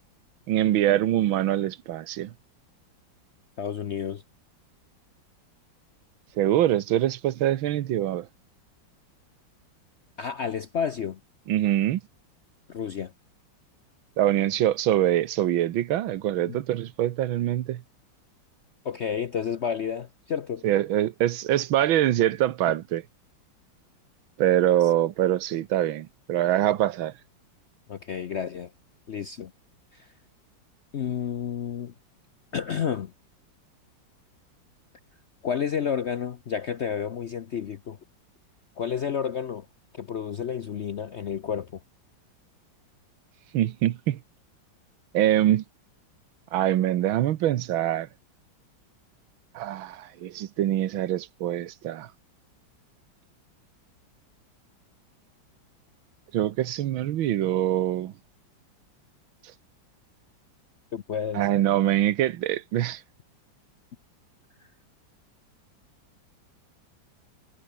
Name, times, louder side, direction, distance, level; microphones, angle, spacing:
voice 1, 0.5-2.3 6.4-8.3 11.5-12.0 14.2-17.8 20.6-23.0 24.4-27.1 43.5-44.2 45.1-45.6 46.5-48.1 49.5-52.1 56.3-58.1 61.3-63.0, right 12 dB, 85° right, 1.7 m, -24 dB
voice 2, 3.6-4.2 10.2-11.2 12.7-13.1 16.5-16.6 18.8-20.7 24.8-24.9 27.9-28.7 29.1-29.5 29.9-30.1 30.9-31.9 32.5-33.1 35.4-38.0 38.8-39.7 39.9-41.8 60.9-61.5, left 7 dB, 70° left, 0.6 m, -30 dB
omnidirectional pair, 2.1 m